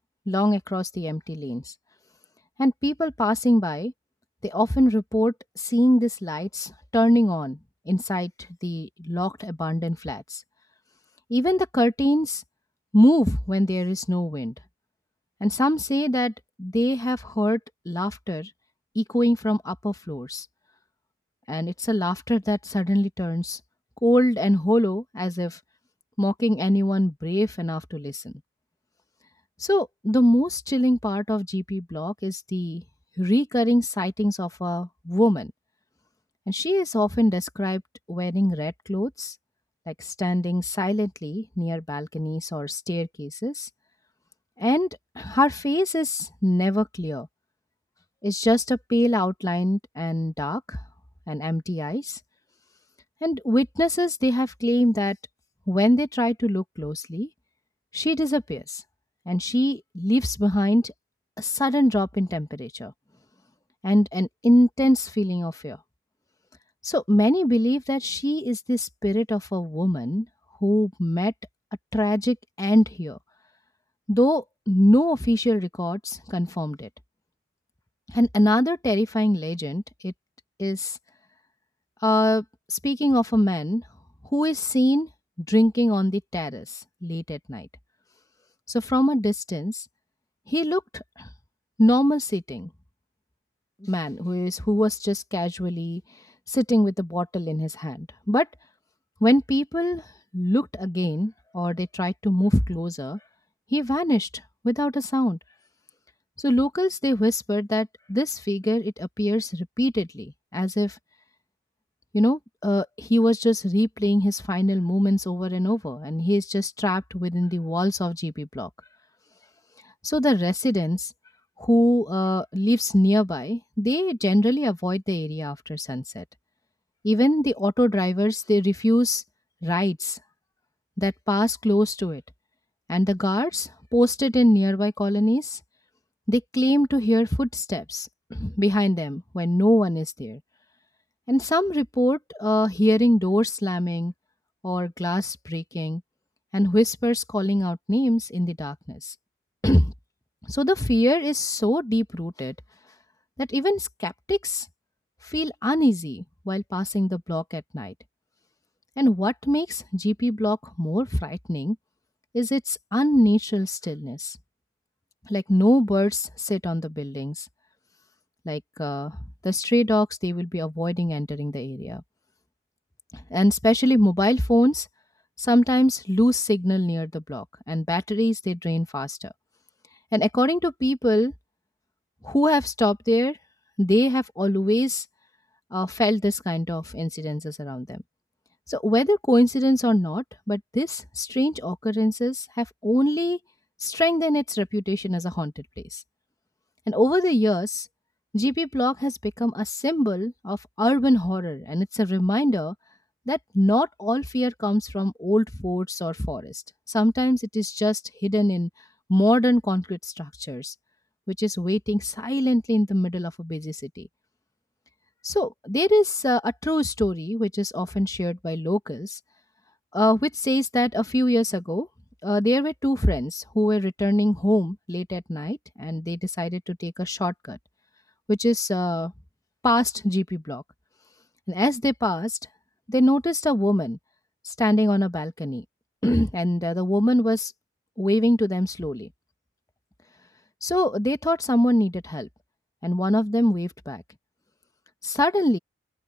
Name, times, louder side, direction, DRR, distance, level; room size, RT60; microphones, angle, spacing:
voice 1, 0.3-1.7 2.6-3.9 4.4-7.6 7.9-8.3 8.6-10.4 11.3-12.4 12.9-14.5 15.4-16.3 16.6-17.6 17.8-18.5 18.9-20.5 21.5-23.6 24.0-25.6 26.2-28.3 29.6-32.8 33.2-35.5 36.5-37.8 38.1-39.3 39.9-43.7 44.6-44.9 45.1-47.3 48.2-50.8 51.3-52.2 53.2-55.2 55.7-57.3 57.9-58.8 59.3-60.9 61.4-62.9 63.8-65.8 66.8-70.3 70.6-71.3 71.9-73.2 74.1-76.9 78.1-80.1 80.6-81.0 82.0-82.4 82.7-83.8 84.3-85.1 85.4-87.7 88.7-89.8 90.5-91.3 91.8-92.7 93.8-96.0 96.5-98.5 99.2-100.1 100.3-103.2 103.7-104.3 104.6-105.4 106.4-111.0 112.1-118.7 120.0-121.1 121.6-126.2 127.0-129.2 129.6-130.2 131.0-132.2 132.9-135.6 136.3-140.4 141.3-144.1 144.6-146.0 146.5-149.1 149.6-149.9 150.5-152.5 153.4-154.7 155.2-157.9 159.0-161.8 162.3-164.4 165.3-167.5 168.4-169.2 169.4-172.0 173.3-174.9 175.4-179.3 180.1-181.3 182.2-183.4 183.8-185.0 185.7-188.0 188.7-193.4 193.8-195.6 195.9-196.0 196.9-197.9 198.3-202.7 203.3-206.6 206.9-208.7 209.1-210.7 211.3-214.0 215.2-219.2 219.9-221.9 222.2-227.6 228.3-229.1 229.6-230.6 231.5-232.4 232.9-234.0 234.4-235.6 236.0-237.5 238.0-239.1 240.6-242.3 242.8-244.0 245.0-245.6, left 1 dB, 15° left, 1.2 m, -23 dB
open air
head